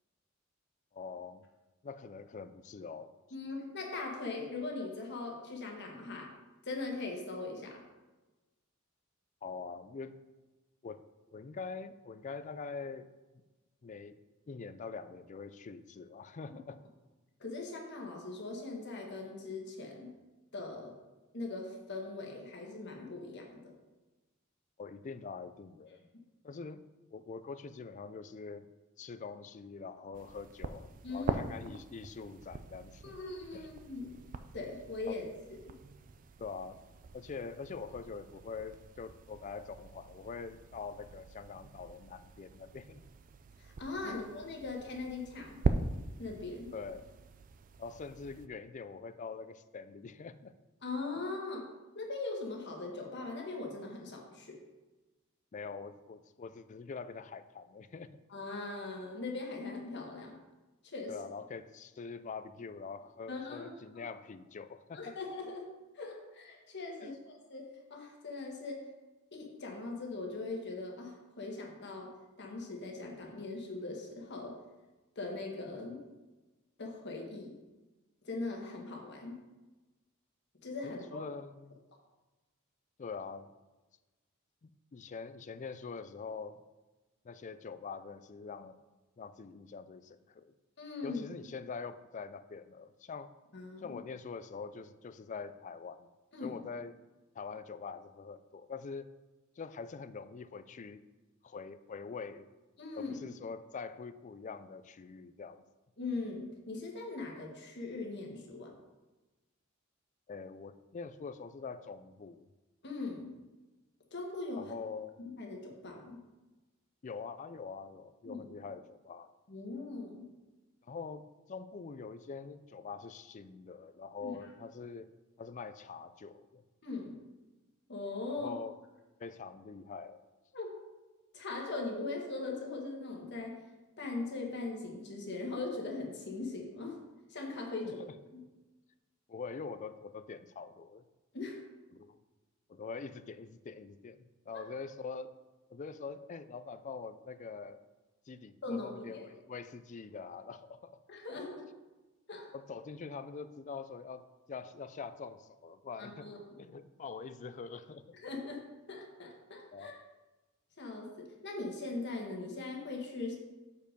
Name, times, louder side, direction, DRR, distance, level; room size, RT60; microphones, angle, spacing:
voice 1, 0.9-1.4 1.8-3.1 9.4-10.2 10.8-11.0 11.3-13.1 13.8-14.2 14.5-16.8 24.8-26.0 26.4-28.7 29.0-33.2 33.5-33.7 35.1-35.2 36.4-36.8 37.1-43.0 44.0-44.2 46.7-47.1 47.8-50.5 55.5-58.1 61.1-65.2 67.0-67.2 80.8-81.8 83.0-83.5 84.6-86.6 87.2-88.8 89.2-90.5 91.0-93.3 93.8-96.1 96.4-97.0 97.3-99.1 99.6-101.0 101.4-102.5 102.9-105.6 110.3-112.5 114.6-115.2 117.0-119.3 120.8-125.1 125.4-126.6 128.4-128.7 129.2-130.2 137.8-138.1 139.3-141.0 141.9-142.2 142.7-145.3 145.7-147.8 148.3-151.0 152.5-156.3 156.6-158.0 159.7-160.0, left 5 dB, 35° left, 13 dB, 0.3 m, -44 dB
voice 2, 3.3-6.3 6.6-7.8 16.5-16.6 17.4-20.1 20.5-20.9 21.3-23.7 31.0-31.3 33.0-34.1 34.5-35.3 35.6-35.8 43.6-45.6 46.2-46.7 50.8-51.6 51.9-54.6 58.3-60.4 60.8-61.1 63.3-63.7 63.9-64.1 64.9-67.6 67.9-68.8 69.3-72.1 72.4-74.6 75.1-76.0 76.8-77.5 78.2-79.4 80.6-81.2 90.8-91.2 93.5-94.0 96.3-96.6 102.8-103.2 106.0-108.7 112.8-113.3 114.1-114.7 115.2-116.2 118.2-118.4 119.5-120.3 124.2-124.4 126.8-127.2 127.9-128.5 130.5-130.7 131.3-133.6 134.0-137.0 137.3-138.0 138.3-138.4 141.3-141.6 144.5-144.6 148.6-149.3 151.1-151.7 152.3-152.5 156.0-156.4 158.2-158.6 158.9-160.0 160.8-163.4, left 3 dB, 55° left, 0 dB, 1.4 m, -40 dB
sound 1, 30.1-48.5, right 3 dB, 40° right, 0.4 m, -42 dB
6.7 x 5.1 x 5.1 m, 1.1 s
head